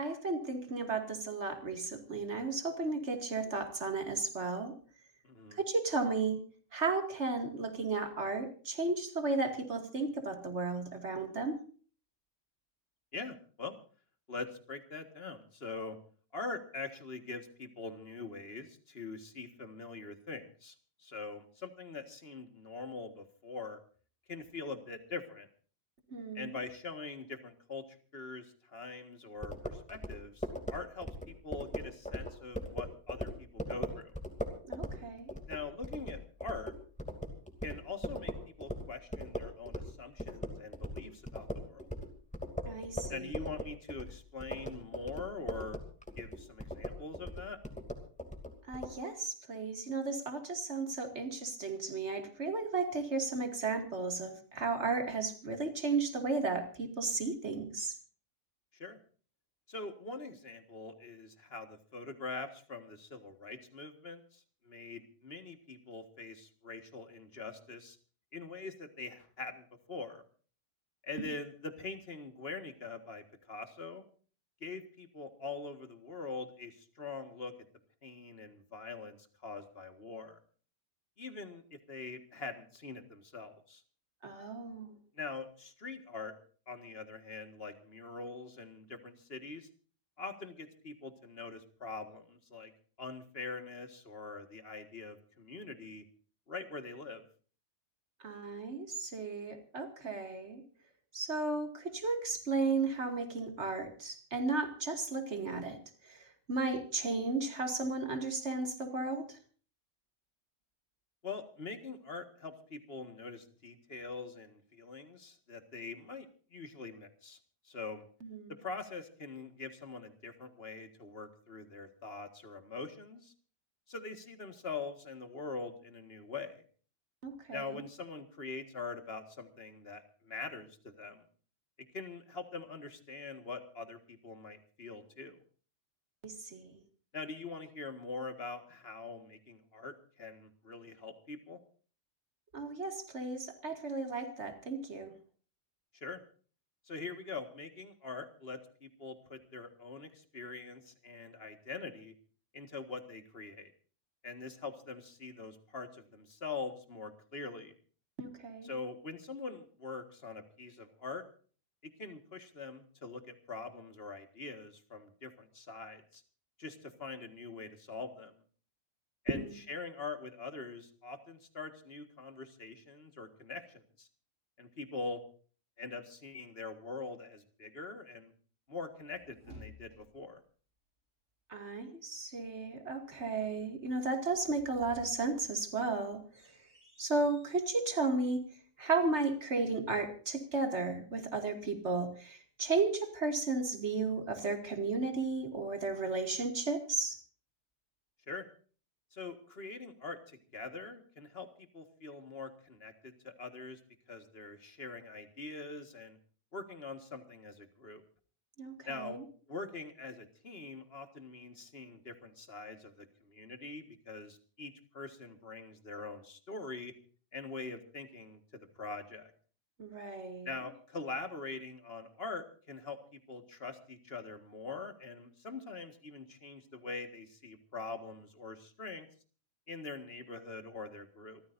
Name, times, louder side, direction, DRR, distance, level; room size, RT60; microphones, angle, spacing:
voice 1, 0.0-4.7 5.5-6.4 6.7-11.6 26.1-26.6 34.6-35.3 42.6-43.3 48.7-57.9 71.2-71.3 84.2-85.0 98.2-100.6 101.1-105.8 106.0-109.4 118.2-118.5 127.2-127.8 136.2-136.8 142.5-145.1 158.2-158.7 169.3-169.6 181.5-186.2 187.0-188.4 188.8-197.2 208.6-209.2 219.8-220.5, right 3 dB, 65° right, 5 dB, 2.7 m, -34 dB
voice 2, 5.2-5.6 13.1-13.8 14.3-16.0 16.3-20.7 21.0-23.8 24.3-25.5 26.3-27.8 28.1-30.4 30.7-34.2 35.5-36.7 37.6-41.9 43.1-45.8 46.2-47.6 58.7-59.0 59.7-68.0 68.3-70.2 71.0-74.0 74.6-77.5 78.0-79.2 79.4-80.4 81.2-81.6 81.9-83.8 85.1-86.3 86.7-89.7 90.2-92.7 93.0-96.0 96.5-97.2 111.2-116.3 116.5-117.4 117.7-118.1 118.6-123.3 123.9-126.6 127.5-131.2 131.9-135.4 137.1-141.6 145.9-146.2 146.9-152.1 152.5-153.7 154.2-157.7 158.6-161.2 162.0-166.2 166.6-168.4 169.2-174.1 174.6-175.2 175.8-178.3 178.7-180.4 198.3-198.5 199.1-203.8 204.1-206.2 206.5-208.0 208.9-209.2 209.5-216.9 217.3-219.3 220.4-223.0 223.3-229.1 229.7-231.4, left 4 dB, 55° left, 8 dB, 2.1 m, -43 dB
sound 1, 29.4-39.9 40.2-48.9, equal, 5° left, 2.7 m, -40 dB
sound 2, 178.8-180.3 184.4-187.7, left 1 dB, 90° right, 5.0 m, -56 dB
27.0 x 14.5 x 2.7 m, 0.41 s
omnidirectional pair, 1.2 m